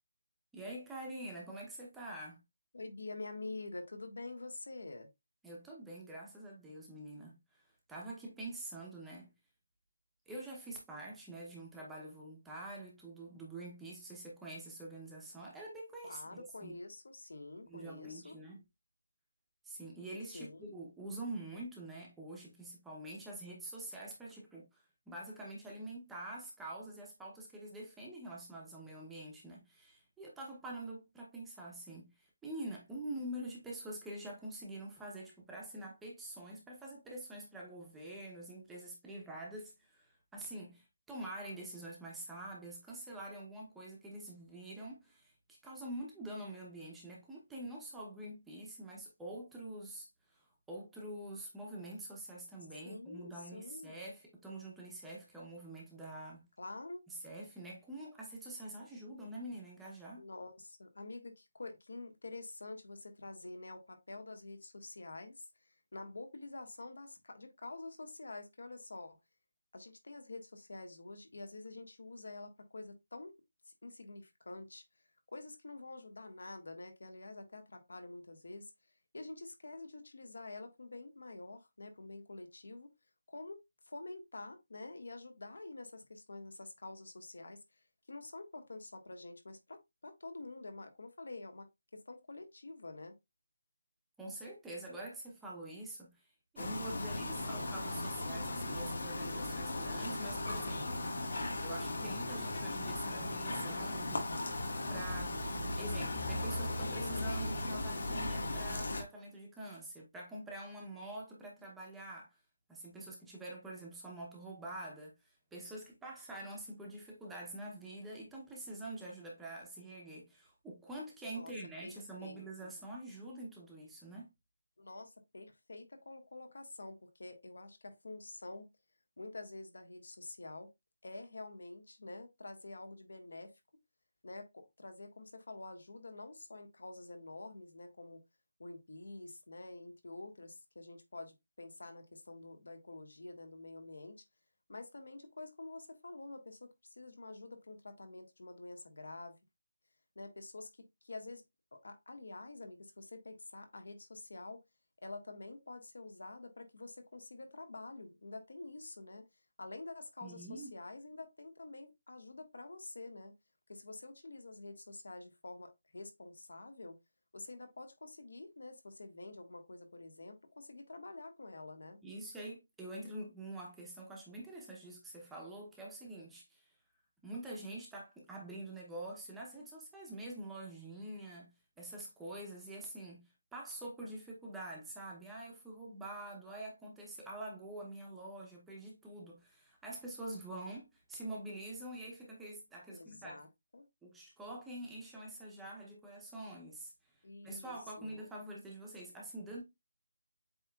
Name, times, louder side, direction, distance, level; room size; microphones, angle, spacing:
voice 1, 0.5-2.4 5.4-7.6 7.9-9.3 10.3-16.2 16.6-16.7 17.7-18.6 19.6-24.8 25.1-32.1 32.4-50.1 50.7-56.5 57.1-60.3 94.2-96.2 96.5-101.0 101.6-105.5 105.8-112.3 112.7-115.1 115.5-124.3 160.2-160.8 172.0-176.7 177.2-193.4 194.0-196.9 197.4-199.6, right 1 dB, 5° right, 0.7 m, -46 dB
voice 2, 2.7-5.1 16.0-18.3 20.3-20.7 52.8-54.0 56.6-57.0 60.2-69.2 69.7-73.3 73.7-74.8 75.3-78.7 79.1-82.9 83.3-83.6 83.8-87.6 88.1-93.1 121.3-121.5 121.8-122.8 124.8-128.7 129.2-130.7 131.0-133.5 134.2-138.2 138.6-144.2 144.7-149.4 150.1-150.7 151.0-151.4 151.7-154.6 155.0-159.3 159.6-163.3 163.7-167.0 167.3-172.0 192.9-193.5 193.7-193.9 197.2-198.2, left 2 dB, 70° left, 1.4 m, -47 dB
sound 1, 96.6-109.0, left 2 dB, 50° left, 1.5 m, -37 dB
7.8 x 2.9 x 2.3 m
hypercardioid pair, 180°, 0 cm